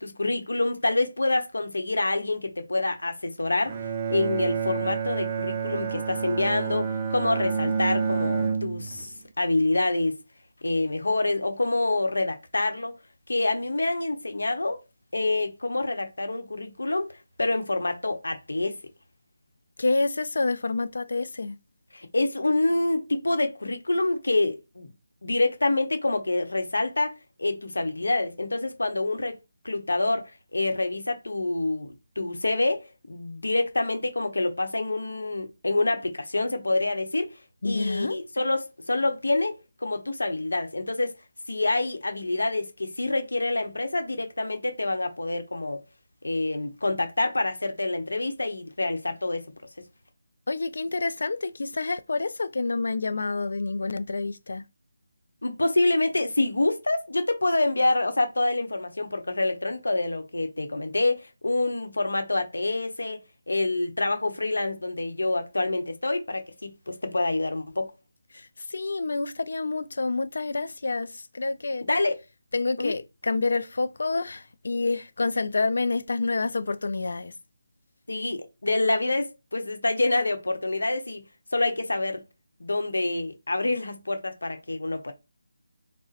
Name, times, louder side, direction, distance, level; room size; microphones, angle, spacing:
voice 1, 0.0-3.7 4.1-10.2 10.6-12.9 13.3-14.8 15.1-17.1 17.4-18.8 21.9-24.9 25.2-27.1 27.4-29.4 29.6-37.4 37.6-41.1 41.5-45.8 46.2-49.4 55.4-63.2 63.5-67.9 71.8-72.1 72.8-72.9 78.1-81.2 81.5-82.2 82.6-85.1, left 2 dB, 90° left, 0.8 m, -27 dB
Bowed string instrument, 3.7-9.1, right 6 dB, 25° right, 0.4 m, -28 dB
voice 2, 19.8-21.6 37.6-38.2 50.5-54.6 68.3-71.9 72.5-77.3, left 3 dB, 65° left, 0.4 m, -28 dB
2.5 x 2.1 x 3.9 m
figure-of-eight pair, 165°, 0 cm